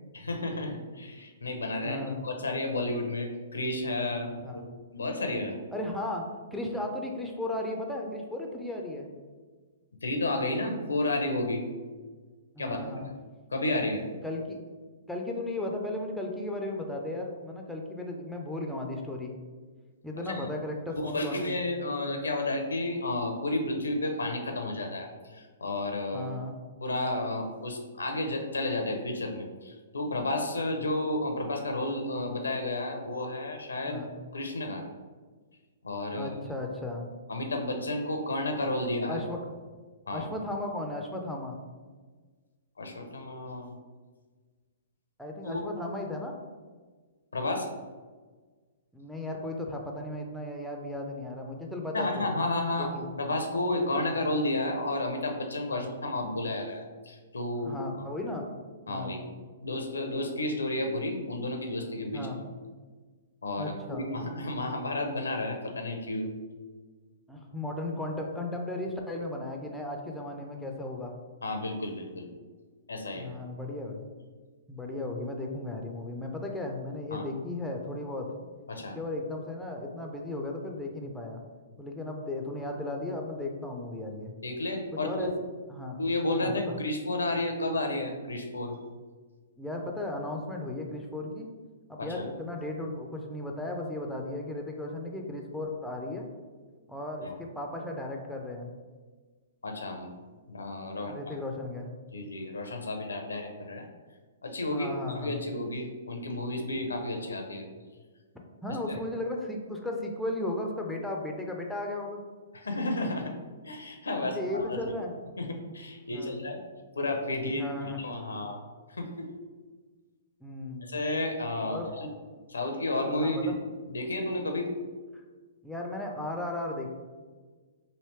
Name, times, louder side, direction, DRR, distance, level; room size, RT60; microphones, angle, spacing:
voice 1, 0.1-5.5 10.0-11.6 12.6-12.8 13.5-14.0 20.3-20.5 21.0-26.3 26.8-34.0 34.3-34.8 35.8-36.3 37.3-39.2 40.1-40.3 42.8-43.7 45.4-45.6 47.3-47.7 51.9-52.9 53.2-58.0 58.9-59.3 59.6-62.4 63.4-66.3 71.4-72.3 72.9-73.3 77.1-77.3 78.7-79.0 84.4-85.3 86.0-88.8 92.0-92.2 97.2-97.4 99.6-100.1 100.5-101.4 102.1-103.9 104.4-107.7 108.7-109.0 112.5-113.3 113.6-114.9 115.4-116.6 116.9-118.6 119.0-119.3 120.8-122.1 122.5-123.5 123.9-124.7, left 2 dB, 90° left, 4 dB, 0.5 m, -32 dB
voice 2, 1.8-2.2 4.4-4.7 5.7-6.2 6.5-9.1 12.6-13.1 14.2-14.6 15.1-19.3 20.0-21.5 26.1-26.6 33.9-34.1 36.1-37.1 39.1-39.4 40.1-41.6 45.2-46.3 48.9-52.4 52.8-53.1 54.1-54.2 55.7-55.9 57.6-58.5 58.9-59.2 62.1-62.4 63.6-64.1 67.3-71.2 73.1-74.0 74.7-78.3 78.9-81.4 81.8-84.3 85.0-85.3 85.7-86.0 86.4-86.8 89.6-91.5 91.9-96.2 96.9-98.7 101.1-101.9 104.7-105.4 108.6-112.2 114.2-115.1 116.1-116.4 117.5-118.0 120.4-120.9 121.6-121.9 123.2-123.5 125.6-126.9, left 2 dB, ahead, 1 dB, 0.4 m, -35 dB
3.1 x 2.6 x 3.1 m, 1.4 s
hypercardioid pair, 130°, 0 cm